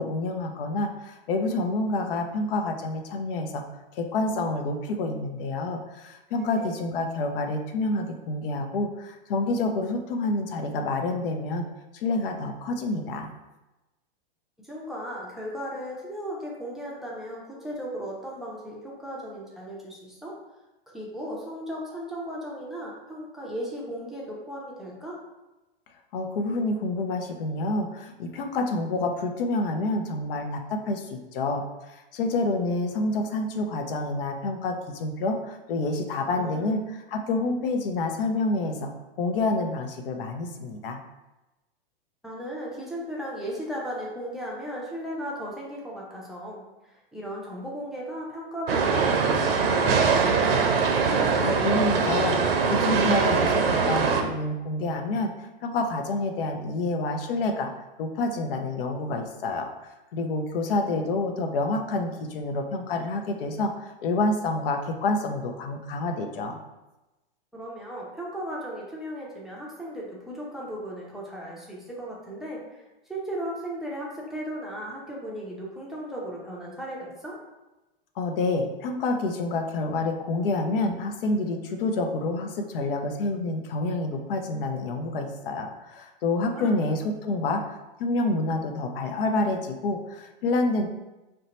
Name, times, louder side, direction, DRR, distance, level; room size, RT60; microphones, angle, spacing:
voice 1, 0.0-3.6 3.9-11.6 11.9-13.3 26.1-31.6 31.9-38.9 39.2-41.0 51.4-57.7 58.0-66.6 78.2-90.9, left 2 dB, 65° left, 4 dB, 0.6 m, -28 dB
voice 2, 6.4-6.8 14.6-20.3 20.9-25.2 36.4-36.8 42.2-50.6 60.7-60.9 67.5-77.4 86.5-86.8, equal, ahead, -5 dB, 0.5 m, -36 dB
sound 1, 48.7-54.2, right 5 dB, 75° right, 0.6 m, -22 dB
2.7 x 2.2 x 4.0 m, 1.0 s
hypercardioid pair, 125°, 29 cm